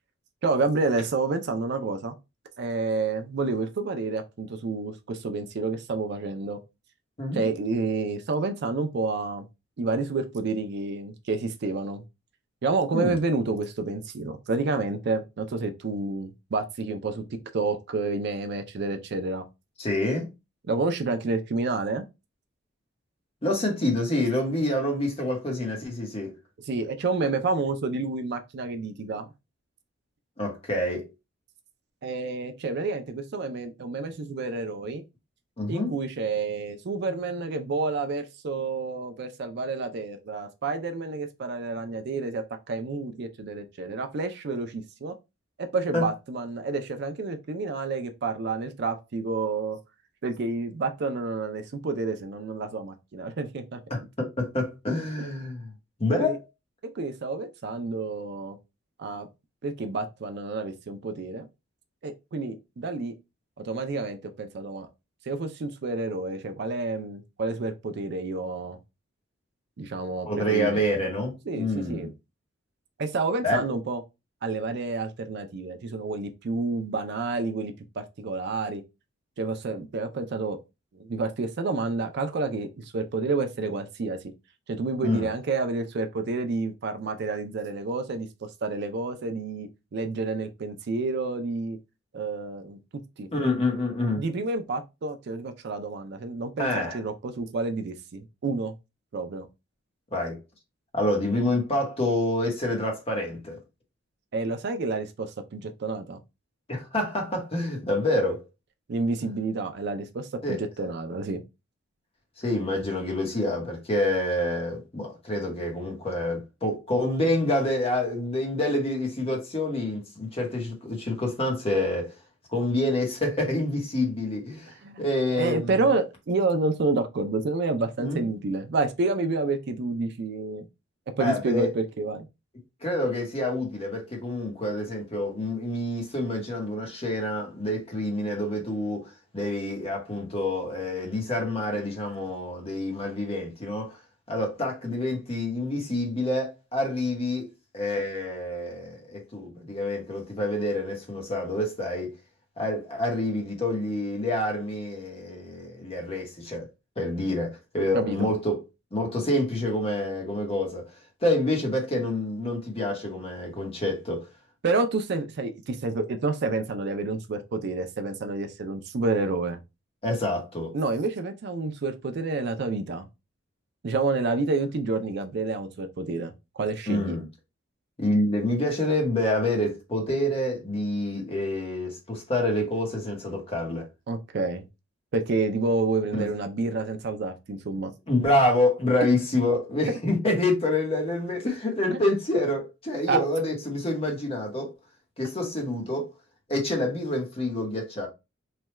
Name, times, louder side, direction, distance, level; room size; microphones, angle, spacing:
voice 1, 0.4-2.1 2.6-6.6 7.3-9.4 9.8-12.0 12.6-17.2 17.5-19.4 20.7-22.0 26.7-29.3 32.0-35.0 35.7-45.1 45.7-49.8 50.2-53.8 55.2-55.3 56.2-56.4 57.0-58.6 59.0-59.3 59.6-61.5 62.0-63.1 63.6-64.9 65.3-68.8 69.8-70.8 71.5-72.1 73.0-74.0 74.4-78.8 79.4-80.6 80.9-84.2 84.7-91.8 92.1-92.8 93.2-93.5 94.2-98.7 99.1-99.5 104.3-106.2 108.9-111.4 124.8-130.7 131.2-132.3 157.9-158.3 164.6-169.6 170.7-173.1 173.8-177.2 184.1-184.6 185.1-187.9 191.9-192.0 193.1-193.2, right 3 dB, 55° right, 0.4 m, -29 dB
voice 2, 19.8-20.3 23.4-26.3 30.4-31.0 35.6-35.9 45.9-46.0 53.9-54.0 54.4-55.7 56.0-56.4 70.2-72.1 73.4-73.6 85.0-85.3 93.3-94.2 96.6-97.0 100.1-100.4 100.9-103.6 106.7-108.4 110.4-110.6 112.4-122.1 122.5-125.9 128.0-128.3 131.2-131.7 132.8-144.0 144.3-147.5 147.7-152.1 152.6-156.7 157.0-158.6 158.9-160.8 161.2-164.3 170.0-170.7 176.9-177.2 178.0-183.8 186.2-186.3 188.1-194.7 195.2-196.1 196.5-198.1, left 1 dB, 30° left, 1.0 m, -27 dB
3.3 x 2.2 x 3.0 m
head